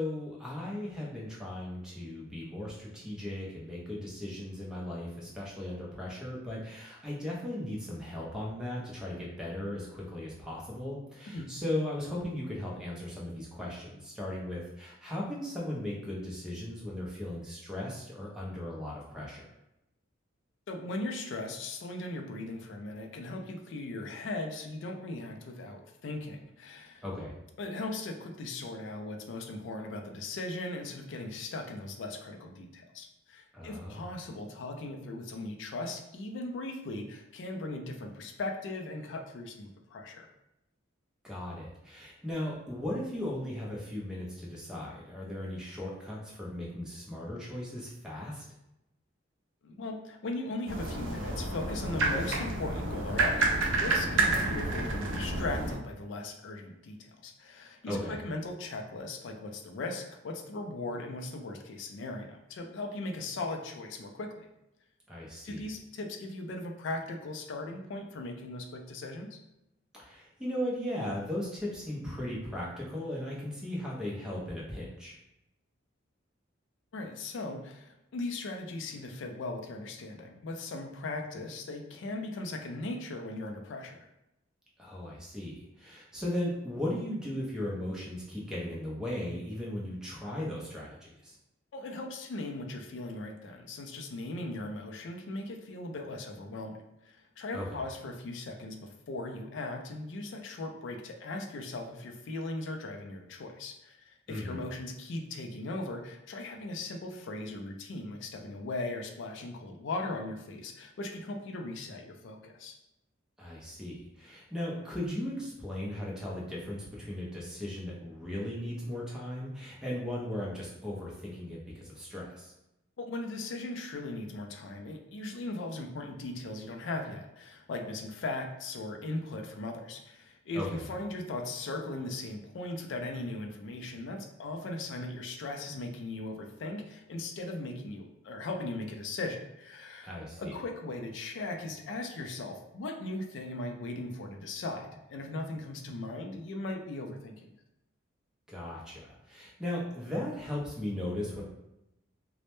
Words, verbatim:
So I have been trying to be more strategic and make good decisions in my life, especially under pressure, but I definitely need some help on that to try to get better as quickly as possible. So I was hoping you could help answer some of these questions, starting with how can someone make good decisions when they're feeling stressed or under a lot of pressure? So, when you're stressed, slowing down your breathing for a minute can help you clear your head so you don't react without thinking. Okay. It helps to quickly sort out what's most important about the decision instead of getting stuck in those less critical details. If Oh, possible, talking it through with someone you trust, even briefly, can bring a different perspective and cut through some of the pressure. got it. Now, what if you only have a few minutes to decide? Are there any shortcuts for making smarter choices fast? Well, when you only have a few minutes, focus on the most important goal or outcome. This can help you avoid getting distracted by the less urgent details. Use a quick Okay. mental checklist like what's the risk, what's the reward, and what's the worst case scenario to help you make a solid choice more quickly. I Do see. these tips give you a bit of a practical starting point for making those quick decisions? You know what? Yeah, those tips seem pretty practical, and I can see how they'd help in a pinch. Right, so these strategies seem to fit well with your understanding. With some practice, they can become second nature when you're under pressure. Oh, I see. So then, what do you do if your emotions keep getting in the way, even when you try those strategies? Well, it helps to name what you're feeling right then, since just naming your emotion can make it feel a bit less overwhelming. Try to Okay. pause for a few seconds before you act and use that short break to ask yourself if your feelings are driving your choice. If your Hmm. emotions keep taking over, try having a simple phrase or routine like stepping away or splashing cold water on your face, which can help you to reset your focus. I see. Now, could you explain how to tell the difference between a decision that really needs more time and one where I'm just overthinking it because of stress? Well, when a decision truly needs more time, it usually involves important details you don't have yet, like missing facts or input from others. If you Okay. find your thoughts circling the same points without any new information, that's often a sign that your stress is making you overthink instead of making you or helping you make a decision. I A see. quick way to check is to ask yourself, what new thing am I waiting for to decide? And if nothing comes to mind, you might be overthinking it. Gotcha. Now, that helps me notice what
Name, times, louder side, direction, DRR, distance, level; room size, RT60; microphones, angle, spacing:
voice 1, 0.0-19.4 27.0-27.3 33.5-34.1 41.2-48.4 57.9-58.2 65.1-65.7 70.0-75.2 84.8-91.3 97.5-97.9 104.3-104.7 113.4-122.5 130.5-130.9 140.0-140.5 148.5-151.4, left 1 dB, 5° right, -4 dB, 0.5 m, -37 dB
voice 2, 20.7-27.0 27.6-40.3 49.6-64.5 65.4-69.4 76.9-84.0 91.7-96.8 97.0-112.8 123.0-147.5, left 2 dB, 65° left, 4 dB, 0.3 m, -38 dB
sound 1, 50.7-55.8, right 2 dB, 70° right, 0.5 m, -29 dB
2.1 x 2.0 x 2.9 m, 0.88 s
head